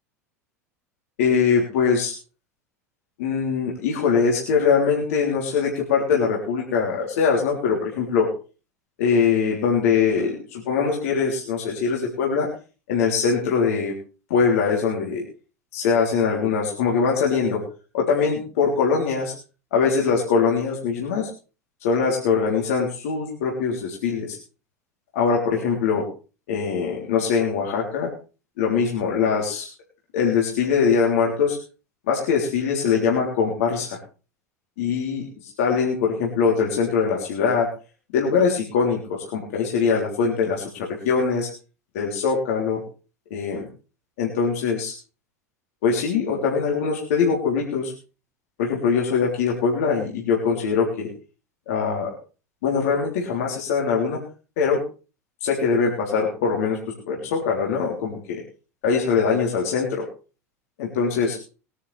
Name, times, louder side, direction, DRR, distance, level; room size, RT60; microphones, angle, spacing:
voice 1, 1.2-2.1 3.2-8.3 9.0-12.5 12.9-13.9 14.3-15.2 15.7-17.6 17.9-19.3 19.7-21.3 21.8-24.4 25.1-26.1 26.5-28.1 28.6-29.7 30.1-31.6 32.1-34.0 34.8-37.7 38.1-41.5 41.9-42.8 43.3-43.7 44.2-44.9 45.8-47.9 48.6-51.1 51.7-52.1 52.6-54.2 54.6-54.8 55.4-56.8 57.1-58.4 58.8-60.0 60.8-61.4, left 5 dB, 60° left, -2 dB, 3.6 m, -22 dB
22.0 x 10.0 x 3.5 m, 0.35 s
figure-of-eight pair, 80°, 9 cm